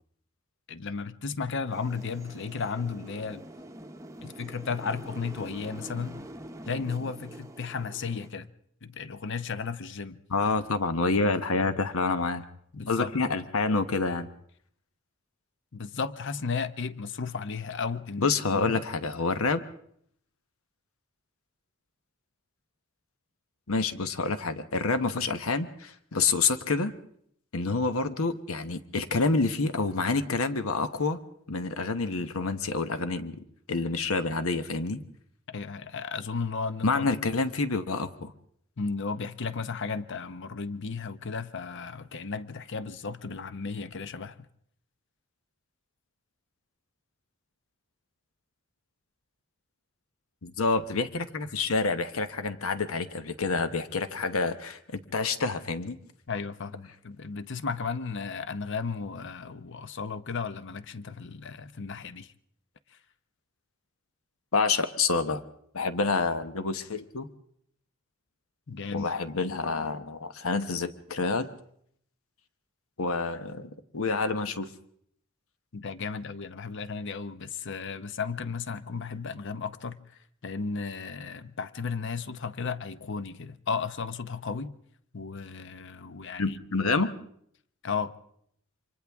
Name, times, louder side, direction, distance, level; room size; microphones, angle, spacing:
voice 1, 0.7-3.4 4.2-6.2 6.7-8.5 8.8-10.2 12.7-13.1 15.7-18.8 35.5-37.0 38.8-44.4 56.3-62.3 68.7-69.1 75.7-80.0 80.4-84.7 85.1-86.6 87.8-88.1, left 5 dB, 60° left, 0.8 m, -34 dB
sound 1, 1.7-8.3, right 1 dB, 15° right, 0.8 m, -45 dB
voice 2, 10.3-12.4 12.9-14.3 18.2-19.6 23.7-26.9 27.5-31.2 31.5-35.0 36.8-38.3 50.4-56.0 64.5-65.4 65.7-67.3 68.9-71.5 73.0-74.7 86.4-87.1, left 3 dB, 85° left, 1.0 m, -28 dB
29.0 x 25.5 x 3.5 m
head